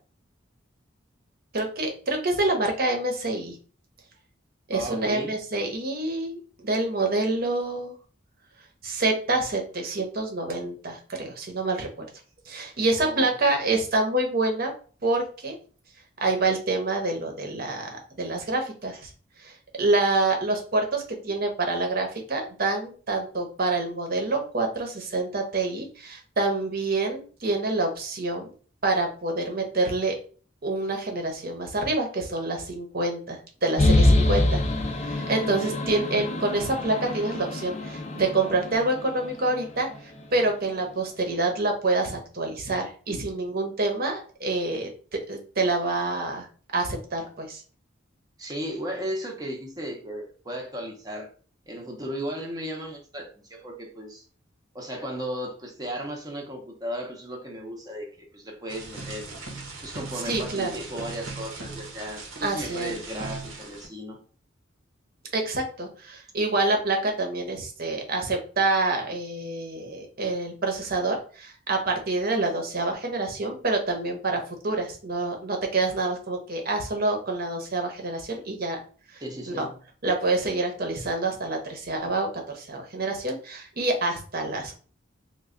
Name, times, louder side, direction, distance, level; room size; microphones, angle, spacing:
voice 1, 1.5-3.6 4.7-7.9 8.8-12.0 12.5-14.7 15.0-15.6 16.2-19.1 19.4-28.5 28.8-30.2 30.6-34.6 35.0-39.9 40.3-46.5 46.7-47.6 60.3-60.8 62.4-62.9 65.3-78.8 79.1-79.7 80.0-84.7, right 2 dB, 50° right, 0.8 m, -27 dB
voice 2, 4.7-5.3 13.0-13.4 48.4-51.3 51.7-54.2 54.7-59.3 59.8-64.2 79.2-79.7, equal, 20° right, 0.6 m, -35 dB
sound 1, 33.8-39.3, left 1 dB, 35° left, 0.5 m, -24 dB
sound 2, 58.7-63.9, right 3 dB, 80° right, 0.8 m, -39 dB
3.2 x 2.2 x 3.7 m
head